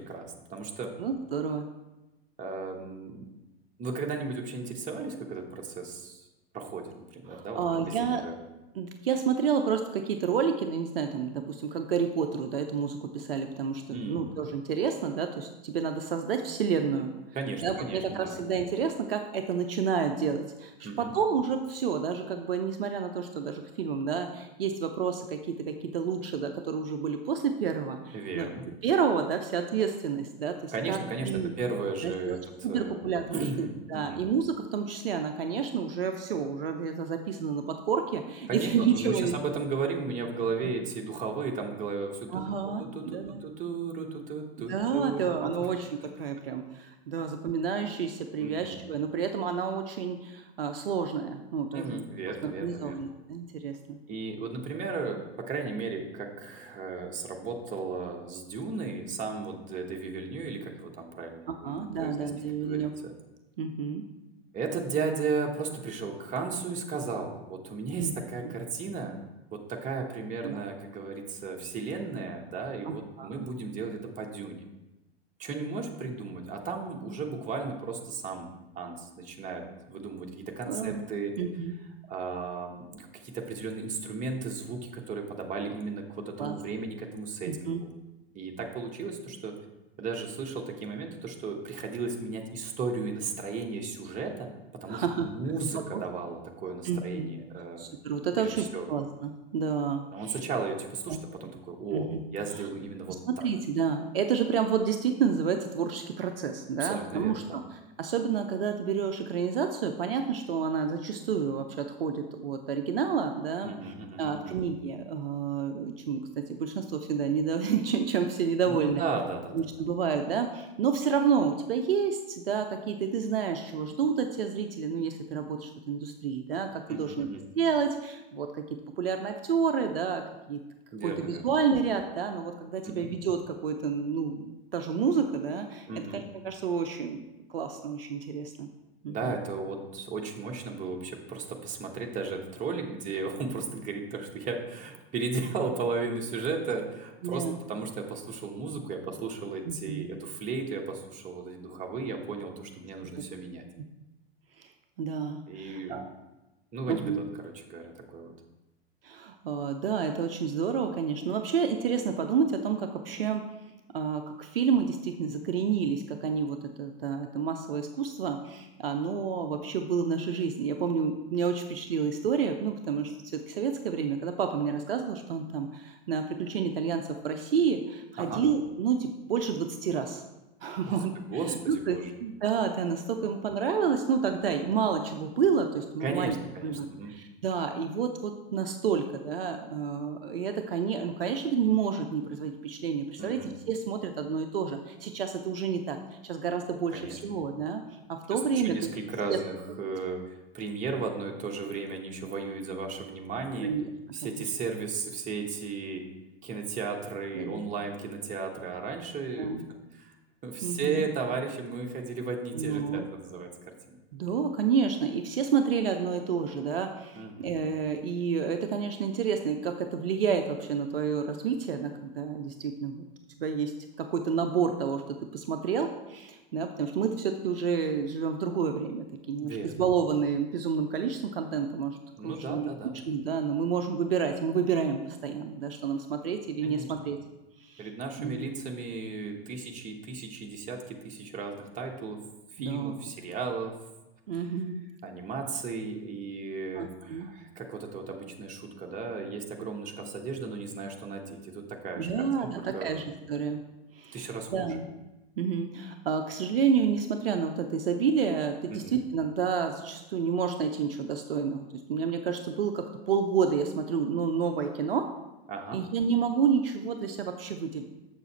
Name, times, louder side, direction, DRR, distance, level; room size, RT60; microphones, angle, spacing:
voice 1, 0.0-0.9 2.4-3.2 3.8-6.2 6.5-8.4 13.9-14.3 17.3-18.4 20.8-21.1 28.1-28.6 30.7-31.3 31.6-32.4 32.7-33.0 33.3-34.2 38.5-42.4 42.8-45.3 45.6-45.7 48.4-48.8 51.7-53.1 54.1-62.3 62.6-63.1 64.5-69.2 69.5-74.7 75.4-78.5 78.7-81.3 82.1-87.7 88.3-89.5 90.0-94.5 94.8-97.8 98.3-99.0 100.1-103.5 106.8-107.6 113.6-114.6 118.6-119.7 126.9-127.4 130.9-131.4 132.8-133.1 135.9-136.2 139.1-153.6 155.5-156.0 156.7-158.3 178.2-178.4 180.9-181.0 181.3-182.1 186.0-187.1 193.2-193.5 196.9-197.2 198.3-200.3 200.5-203.7 204.1-206.0 206.4-209.5 209.9-210.1 210.4-213.5 213.9-214.0 217.1-217.5 229.4-229.7 232.2-233.0 236.6-236.9 237.8-242.2 242.5-243.8 244.3-244.4 245.0-253.1 254.1-254.8 258.7-259.0 265.5-265.8, right 4 dB, 25° right, 2 dB, 1.1 m, -35 dB
voice 2, 1.0-1.7 7.3-8.2 8.7-17.1 17.6-28.5 28.8-31.0 31.2-31.5 32.0-32.4 32.6-39.7 40.6-40.7 42.3-43.4 44.6-52.0 52.4-54.0 61.6-62.9 63.6-64.0 68.0-68.1 68.4-68.5 70.4-70.6 72.9-73.3 80.7-81.0 81.4-81.7 86.4-86.6 87.4-87.8 94.9-95.3 95.7-95.8 96.8-97.3 97.8-100.4 101.1-101.2 101.9-102.2 102.5-102.7 103.3-107.6 108.0-119.0 119.5-127.3 127.5-128.6 129.0-130.2 130.5-130.6 131.0-135.9 136.1-137.2 137.5-138.7 139.0-139.4 147.2-147.6 149.7-150.1 153.2-153.3 154.6-154.7 155.0-156.1 156.9-157.2 159.0-163.6 163.9-180.2 180.6-186.4 186.6-196.0 196.2-198.9 199.3-199.4 199.8-199.9 203.6-203.9 204.2-204.4 207.3-207.6 209.4-209.6 210.6-211.0 212.5-213.1 214.1-223.1 223.4-223.7 224.0-232.0 232.2-237.2 237.6-237.9 238.2-238.5 242.6-243.0 244.3-244.8 246.8-247.3 252.0-253.6 253.9-254.8 255.4-265.1 265.7-267.8, right 6 dB, 65° right, 6 dB, 0.6 m, -30 dB
7.0 x 6.8 x 4.2 m, 1.0 s
figure-of-eight pair, 90°, 31 cm